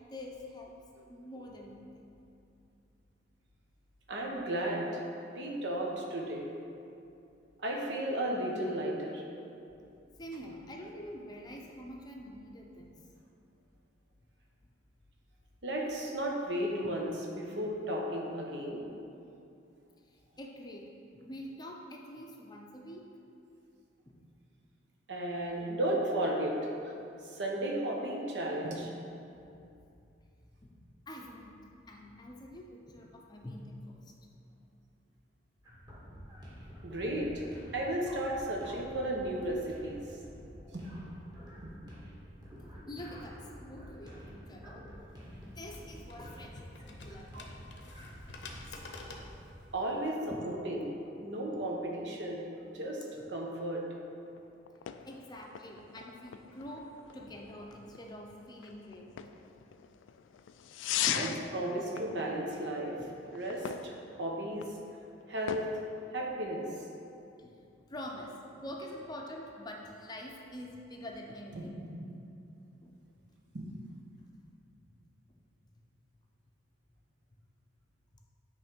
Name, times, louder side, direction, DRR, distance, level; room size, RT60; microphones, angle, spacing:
voice 1, 0.1-0.7 1.1-2.1 10.2-12.9 20.4-23.0 24.1-24.2 30.6-30.7 31.1-31.5 31.9-34.1 42.9-44.9 45.4-47.3 48.7-48.8 50.3-50.4 53.1-53.2 55.0-59.2 60.9-61.3 66.6-66.7 67.4-67.5 67.9-68.3 68.6-71.8 72.8-72.9 75.3-75.4, left 1 dB, 20° left, 0 dB, 0.6 m, -45 dB
voice 2, 4.1-4.9 5.3-6.4 7.6-9.2 15.6-18.8 25.1-26.6 27.2-28.9 36.8-37.3 37.7-40.0 40.7-40.9 41.6-41.7 49.7-50.9 51.2-53.8 61.1-61.3 61.5-63.0 63.3-64.7 65.3-65.7 66.1-66.6 71.5-72.2 73.5-73.7, right 1 dB, 70° right, -1 dB, 1.0 m, -34 dB
sound 1, 35.6-49.4, equal, 20° right, 1.4 m, -49 dB
sound 2, 45.1-50.5, left 2 dB, 70° left, 0.7 m, -50 dB
sound 3, 54.3-66.8, left 10 dB, 90° left, 0.3 m, -41 dB
8.7 x 3.3 x 5.2 m, 2.6 s
head